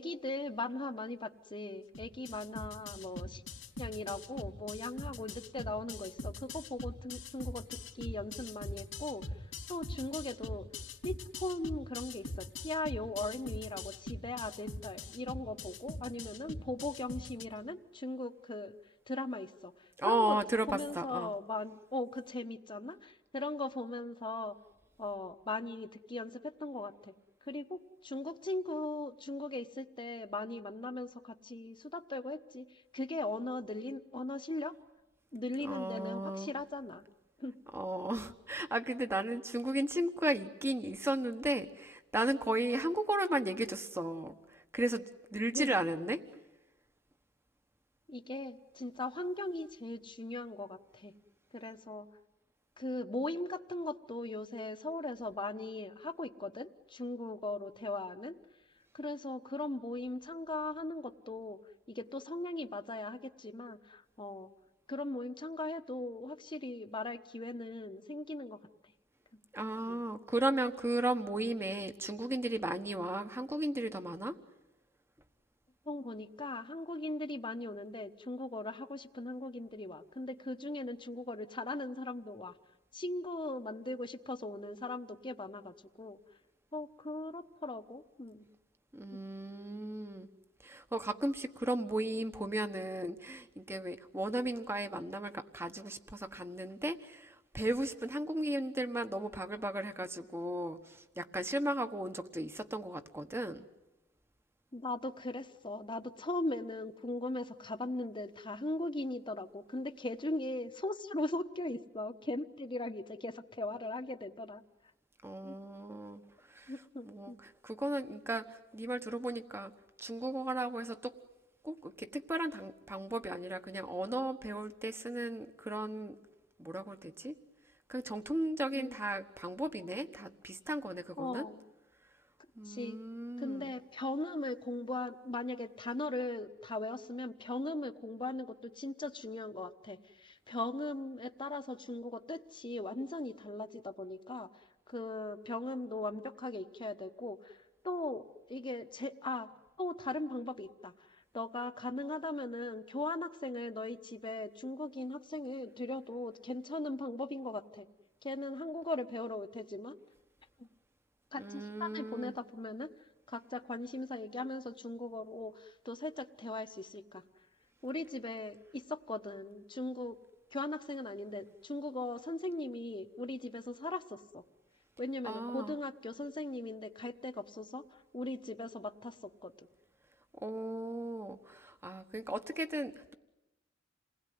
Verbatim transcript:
애기들 만화 많이 봤지. 애기 만화 뭐 신양이라고 뭐 양하고 늑대 나오는 거 있어. 그거 보고 등, 중국어 듣기 연습 많이 했고 또 중국에도 시트콤 그런 게 있어. 티아요 어린이라고 집에 아들들 이런 거 보고 아니면은 보보경심이라는 중국 그 드라마 있어. 그런 거 어, 들어봤어. 보면서 어. 만, 어, 그 재밌잖아. 그런 거 보면서 어, 많이 듣기 연습했던 것 같아. 그리고 중국 친구, 중국에 있을 때 많이 만나면서 같이 수다 떨고 했지. 그게 언어 늘린, 언어 실력? 늘리는 데는 어, 확실하잖아. 어, 아, 근데 나는 중국인 친구가 있긴 있었는데 나는 거의 한국어로만 얘기해줬어. 그래서 늘지를 응. 않았네? 이게 진짜 환경이 제일 중요한 것 같아. 그래서 그 모임 같은 것도 요새 서울에서 많이 하고 있거든? 중국어로 대화하는? 그래서 그런 모임 참가하는 것도 이게 또 성향이 맞아야 하겠지만, 어, 그런 모임 참가해도 확실히 말할 기회는 생기는 것 같아. 음. 아, 그러면 그런 모임에 중국인들이 많이 와? 한국인들이 더 많아? 보통 보니까 한국인들이 많이 오는데 중국어를 하고 싶은 한국인들이 와. 근데 그 중에는 중국어를 잘하는 사람도 와. 친구 만들고 싶어서 오는 사람도 꽤 많아가지고, 어, 그렇더라고. 음. 음, 어, 가끔씩 그런 모임 보면은 이게 왜 원어민과의 만남을 가, 가지고 싶어서 갔는데 배우고 싶은 한국인들만 너무 바글바글 해가지고 약간 실망하고 온 적도 있었던 것 같거든. 나도 그랬어. 나도 처음에는 궁금해서 가봤는데 다 한국인이더라고. 근데 걔 중에 소수로 섞여 있어. 걔네들이랑 이제 계속 대화를 하게 되더라. 어, 뭐 그거는 그러니까 네 말 들어보니까 중국어라고 해서 또 꼭 이렇게 특별한 당- 방법이 아니라 그냥 언어 배울 때 쓰는 그런 뭐라고 해야 되지? 그 정통적인 음, 다 방법이네. 다 비슷한 거네, 그거는. 어, 그치. 음, 근데 병음을 공부한, 만약에 단어를 다 외웠으면 병음을 공부하는 것도 진짜 중요한 것 같아. 병음에 따라서 중국어 뜻이 완전히 달라지다 보니까 그 병음도 완벽하게 익혀야 되고 또 이게 제, 아, 또 다른 방법이 있다. 너가 가능하다면은 교환학생을 너희 집에 중국인 학생을 들여도 괜찮은 방법인 것 같아. 걔는 한국어를 배우러 올 테지만 같이 시간을 음, 보내다 보면은 각자 관심사 얘기하면서 중국어로 또 살짝 대화할 수 있을까? 우리 집에 있었거든. 중국 교환학생은 아닌데 중국어 선생님이 우리 집에서 살았었어. 왜냐면은 아, 고등학교 선생님인데 갈 데가 없어서 우리 집에서 맡았었거든. 오, 아, 그러니까 어떻게든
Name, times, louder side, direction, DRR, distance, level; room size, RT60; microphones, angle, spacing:
voice 1, 0.0-3.4 3.8-10.6 11.0-18.8 19.1-20.4 20.7-24.5 25.0-27.1 27.4-34.7 35.3-37.0 37.4-37.6 45.5-45.8 48.1-51.1 51.5-52.1 52.8-58.3 58.9-61.6 61.9-64.5 64.9-68.6 69.8-70.0 75.9-82.5 82.9-86.2 86.7-88.5 89.1-89.2 104.7-114.6 115.4-115.6 116.7-117.4 128.7-129.0 131.2-131.6 132.6-133.0 133.4-149.5 149.8-157.9 158.2-159.9 160.6-160.7 161.3-162.9 163.3-167.2 167.8-170.2 170.5-174.4 175.0-179.2 179.4-179.5, left 2 dB, 25° left, 9 dB, 1.2 m, -39 dB
sound 1, 1.9-17.4, left 2 dB, 90° left, 3.0 m, -42 dB
voice 2, 20.0-21.3 35.6-36.5 37.7-45.0 45.3-46.2 69.5-74.4 88.9-90.3 90.6-103.6 115.2-116.2 116.5-116.7 117.0-117.3 117.6-118.4 118.7-119.7 120.0-121.1 121.6-126.1 126.6-127.4 127.9-131.5 132.6-133.7 161.4-162.3 175.2-175.7 180.4-183.1, right 1 dB, 15° right, 10 dB, 1.3 m, -35 dB
28.5 x 20.0 x 9.4 m, 0.97 s
head